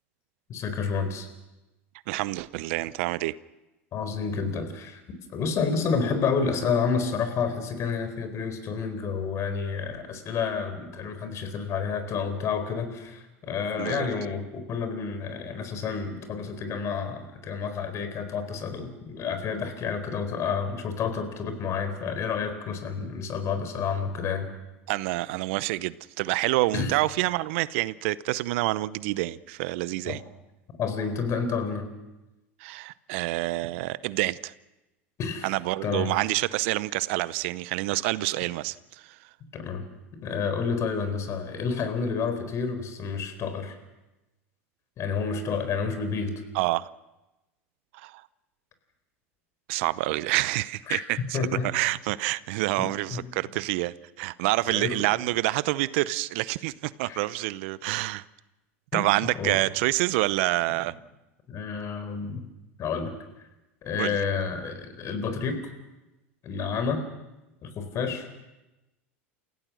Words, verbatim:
ازيك يا باشمهندس؟ الحمد لله، انت عامل ايه؟ عظيم جدا. بص يا هندسة، أنا بحب أوي الأسئلة العامة الصراحة، بحس كده إن هي فيها برين ستورمنج، ويعني أسئلة تقريبا محدش يختلف عليها، بتبقى ممتعة وكده. آه يعني بالظبط. و- وكنا بن يعني الناس مثلا تقعد مثلا تجمع تجمعات عائلية كده، تقعد تسأل بيبقى فيها ضحك يعني وكده، وتبقى مش مرتبطة بتوبيك معين. فإيه رأيك مثلا نسأل بعض أسئلة عامة وكده يعني؟ انا انا موافق جدا، بتبقى حلوه وممتعه وفيها معلومات، يعني بتكتسب منها معلومات جديده، يعني فلذيذه يعني. عظيم، تبدأ أنت ولا أنا؟ آه... ابدا انت. انا برضو ما عندي تمام. شويه اسئله ممكن اسالها، بس يعني خليني اسال بسؤال مثلا. تمام. آه قول لي طيب يا هندسة، إيه الحيوان اللي بيعرف يطير بس مش طائر؟ يعني هو مش طائر، يعني هو مش بيبيض. اه، صعب قوي ده. ده ده عمري ما فكرت فيها. انا اعرف اللي, اللي عنده جناحات ما بيطيرش، لكن ما اعرفش اللي. طب عندك هو تشويسز ولا؟ آم، هقول لك. قول لي. آه، البطريق، النعامة، الخفاش.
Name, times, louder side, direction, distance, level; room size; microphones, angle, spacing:
voice 1, 0.5-1.3 3.9-5.0 5.3-24.5 26.7-26.9 30.1-30.2 30.8-31.9 35.2-35.5 35.8-36.1 39.5-39.9 40.2-43.8 45.0-46.3 50.9-51.0 51.3-51.7 52.8-53.2 54.7-54.9 57.0-57.3 58.9-59.6 61.5-62.4 62.8-63.1 63.8-65.6 66.4-67.0 67.6-68.3, left 5 dB, 45° left, 4.3 m, -29 dB
voice 2, 2.1-3.4 13.8-14.1 24.9-30.2 32.6-34.5 35.4-39.2 46.5-46.9 47.9-48.3 49.7-58.2 58.9-60.9 64.0-64.2, right 19 dB, 70° right, 0.7 m, -27 dB
29.0 x 16.5 x 6.3 m
hypercardioid pair, 85°, 7 cm